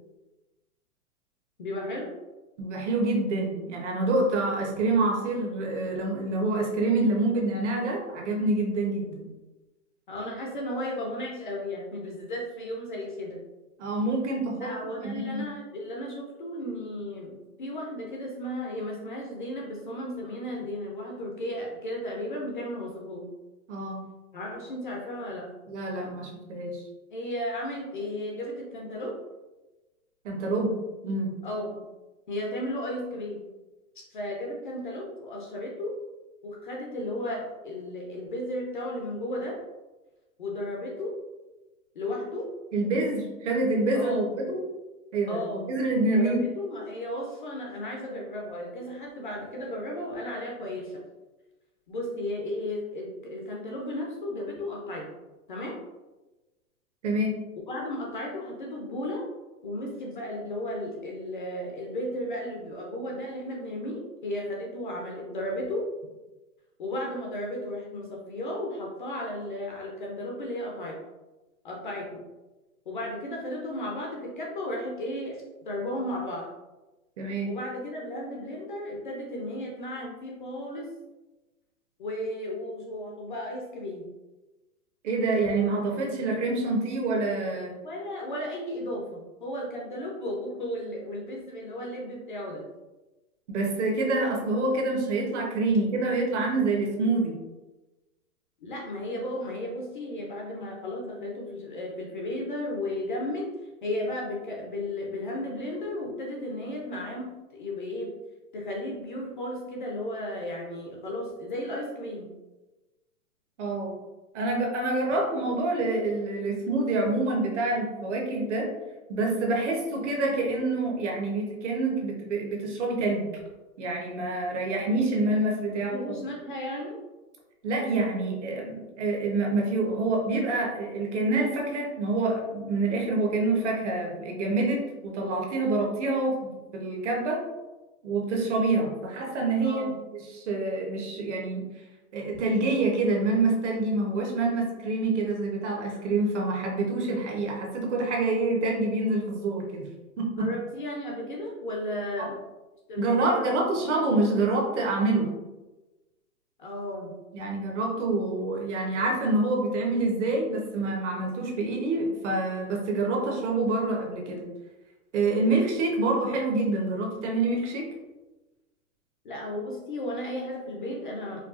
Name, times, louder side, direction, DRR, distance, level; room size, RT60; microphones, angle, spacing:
voice 1, 1.6-2.1 10.1-13.4 14.6-23.3 24.3-25.5 27.1-29.1 31.4-31.8 32.3-33.4 34.1-35.9 36.4-39.6 40.4-41.2 41.9-42.5 43.9-44.4 45.3-45.7 46.1-51.0 51.9-55.0 55.5-55.8 57.7-59.2 59.6-65.9 66.8-71.0 71.6-72.2 72.9-75.4 75.6-76.5 77.4-80.8 82.0-84.0 87.8-92.6 98.6-103.5 103.8-108.1 108.5-112.3 115.1-115.2 125.7-127.0 139.6-140.0 150.4-152.4 152.9-153.6 156.6-157.1 169.2-171.4, left 1 dB, 35° left, -1 dB, 0.4 m, -34 dB
voice 2, 2.6-9.3 13.8-14.7 15.0-15.4 23.7-24.0 25.7-26.8 30.2-30.8 31.0-31.3 42.7-44.6 45.1-46.4 57.0-57.4 77.2-77.5 85.0-87.7 93.5-97.4 113.6-113.9 114.3-118.7 119.1-123.3 123.8-126.2 127.6-137.4 138.0-139.9 140.3-141.6 142.1-149.9 150.2-150.5 152.2-152.3 153.0-155.3 157.3-164.5 165.1-167.9, right 2 dB, 50° right, 0 dB, 0.9 m, -27 dB
4.6 x 2.3 x 2.4 m, 1.1 s
hypercardioid pair, 155°, 45 cm